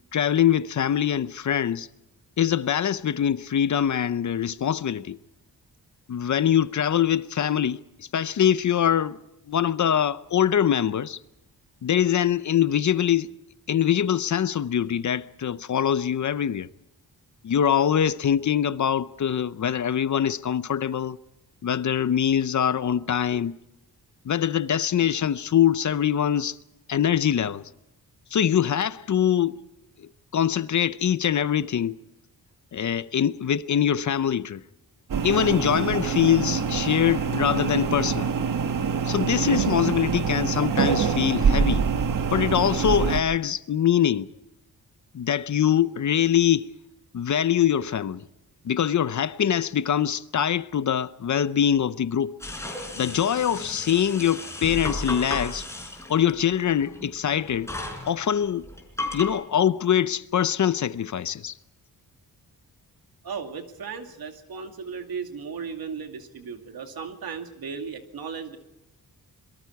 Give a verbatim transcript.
Traveling with family and friends is a balance between freedom and uh, responsibility. When you travel with family, especially if you are one of the older members, there is an invisible invisible sense of duty that uh, follows you everywhere. You're always thinking about uh, whether everyone is comfortable, whether meals are on time, whether the destination suits everyone's energy levels. So you have to concentrate each and everything uh, in within your family trip. Even enjoyment feels shared rather than personal. So this responsibility can sometimes feel heavy, but it also adds meaning that you really value your family because your happiness becomes tied to the well-being of the group. The joy of seeing your parents relaxed or your children excited often, you know, outweighs personal sacrifices. Oh, with friends, responsibility is more evenly distributed or sometimes barely acknowledged.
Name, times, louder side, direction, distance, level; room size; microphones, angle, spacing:
voice 1, 0.1-1.9 2.4-5.2 6.1-9.2 9.5-11.2 11.8-13.3 13.7-16.7 17.4-21.2 21.6-23.6 24.2-26.6 26.9-27.7 28.3-29.6 30.0-32.0 32.7-34.6 35.2-38.3 39.0-41.9 42.3-44.3 45.1-46.7 47.1-48.3 48.6-52.4 53.0-55.6 56.1-57.7 58.0-58.7 59.1-61.5, left 9 dB, 50° left, 0.7 m, -23 dB
sound 1, 35.1-43.2, right 6 dB, 60° right, 1.3 m, -25 dB
sound 2, 52.4-59.3, left 2 dB, 5° left, 5.2 m, -35 dB
voice 2, 63.2-68.6, right 6 dB, 80° right, 2.6 m, -36 dB
26.5 x 23.0 x 4.7 m
wide cardioid pair, 140°, 36 cm